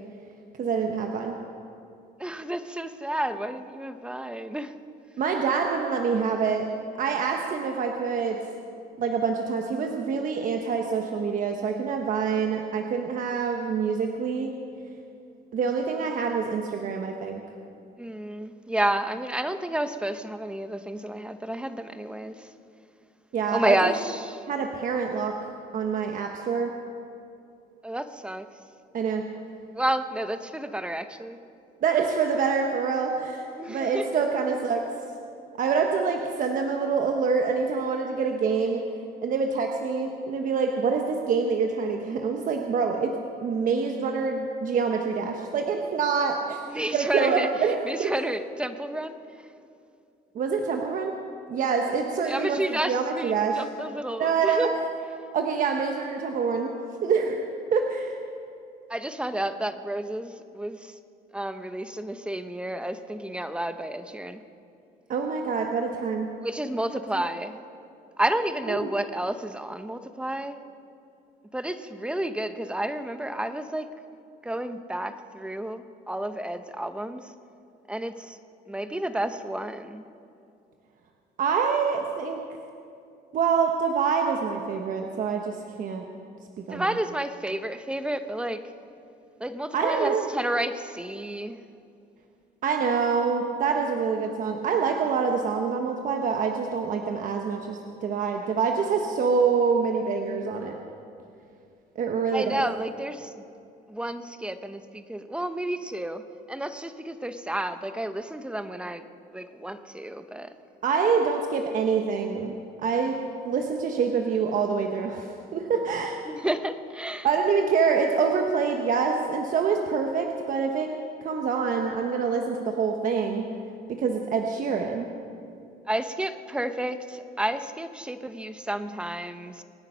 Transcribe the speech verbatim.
because I didn't have one. Oh, that's so sad. Why didn't you have mine? My dad wouldn't let me have it. I asked him if I could, like, a bunch of times. He was really anti-social media, so I couldn't have Vine. I couldn't have Musical.ly. The only thing I had was Instagram, I think. Mm, yeah, I mean, I don't think I was supposed to have any of the things that I had, but I had them anyways. Yeah. Oh my I gosh. had a parent lock on my app store. Oh, that sucks. I know. Well, no, that's for the better, actually. That is for the better, for real. But it still kind of sucks. I would have to, like, send them a little alert anytime I wanted to get a game. And they would text me, and they'd be like, what is this game that you're trying to get? I was like, bro, it's Maze Runner Geometry Dash. Like, it's not... Maze Runner, Maze Runner Temple Run? Was it Temple Run? Yes, it's certainly Geometry Dash. Geometry Dash. Jump the little... Uh, okay, yeah, Maze Runner Temple Run. I just found out that Roses was um, released in the same year as Thinking Out Loud by Ed Sheeran. Oh my god, what a time. Which is Multiply. I don't even know what else is on Multiply, but it's really good because I remember I was like going back through all of Ed's albums, and it's maybe the best one. I think, well, Divide is my favorite, so I just can't speak on Divide that. Is my favorite favorite, but like, like Multiply has Tenerife Sea. I know, that is a really good song. I like a lot of the songs on Multiply, but I just don't like them as much as Divide. Divide just has so many bangers on it. It really I does. know, like there's one skip and it's because, well, maybe two. And that's just because they're sad. Like I listen to them when I like want to, but... I don't skip anything. I listen to Shape of You all the way through. I don't even care. It's overplayed, yes, and so is Perfect, but if it comes on, I'm going to listen to the whole thing because it's Ed Sheeran. I skip Perfect. I skip Shape of You sometimes.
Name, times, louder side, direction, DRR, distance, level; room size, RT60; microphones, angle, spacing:
voice 1, 0.6-1.3 5.2-6.7 7.0-8.4 9.0-14.5 15.5-17.4 23.3-23.9 24.5-25.4 25.7-26.7 28.9-29.2 31.8-34.9 35.6-38.8 39.2-43.1 43.4-46.6 46.9-48.1 50.3-51.1 51.5-53.6 54.2-54.7 55.3-56.7 57.0-58.2 65.1-66.3 68.7-68.9 81.4-82.4 83.3-86.1 86.7-87.0 89.7-90.3 92.6-100.8 102.0-102.6 110.8-112.5 112.8-113.2 113.4-116.2 117.2-120.9 121.2-123.4 123.9-125.1, right 5 dB, 50° right, 3 dB, 1.1 m, -26 dB
voice 2, 2.2-4.7 18.0-22.5 23.5-24.4 27.8-28.5 29.7-31.4 33.6-34.2 46.7-49.2 52.3-54.8 58.9-60.9 61.3-64.4 66.4-67.6 68.2-70.6 71.5-73.9 74.4-77.3 77.9-78.4 78.7-80.0 86.7-88.6 89.4-91.6 102.3-103.5 103.9-106.2 106.5-109.0 109.3-110.5 116.3-117.3 125.9-129.6, right 1 dB, 5° right, 9 dB, 0.8 m, -31 dB
25.0 x 9.6 x 5.7 m, 2.5 s
cardioid pair, 110°, 17 cm